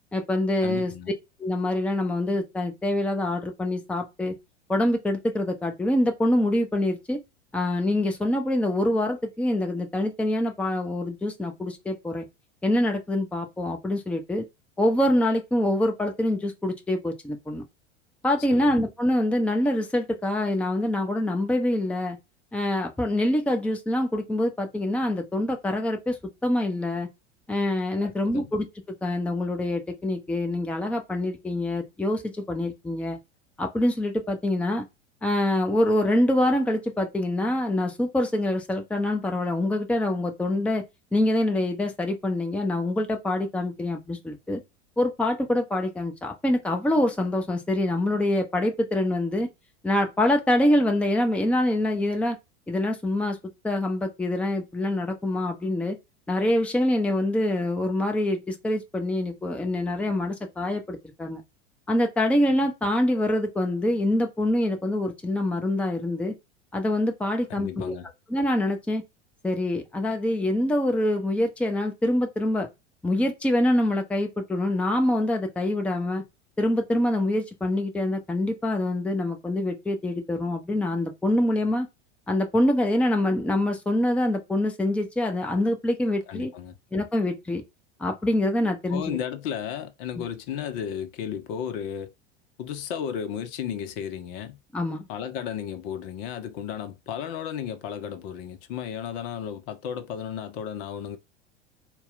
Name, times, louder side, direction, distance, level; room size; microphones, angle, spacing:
voice 1, 0.1-0.9 1.4-4.3 4.7-7.2 7.5-12.3 12.6-14.4 14.8-17.6 18.2-22.2 22.5-27.1 27.5-28.7 29.0-33.2 33.6-34.8 35.2-40.8 41.1-44.6 45.0-49.5 49.8-52.4 52.7-53.4 53.6-56.0 56.3-61.4 61.9-66.3 66.7-67.9 68.3-69.0 69.4-72.7 73.0-76.2 76.6-81.9 82.3-86.5 86.9-87.6 88.0-89.2 90.2-90.3 94.7-95.1, left 1 dB, 5° left, 0.6 m, -25 dB
voice 2, 0.6-1.1 18.5-18.7 28.0-28.5 67.5-68.1 86.3-86.7 88.9-92.1 92.6-94.6 95.1-101.2, left 8 dB, 50° left, 0.7 m, -34 dB
4.1 x 2.2 x 3.8 m
figure-of-eight pair, 85°, 35 cm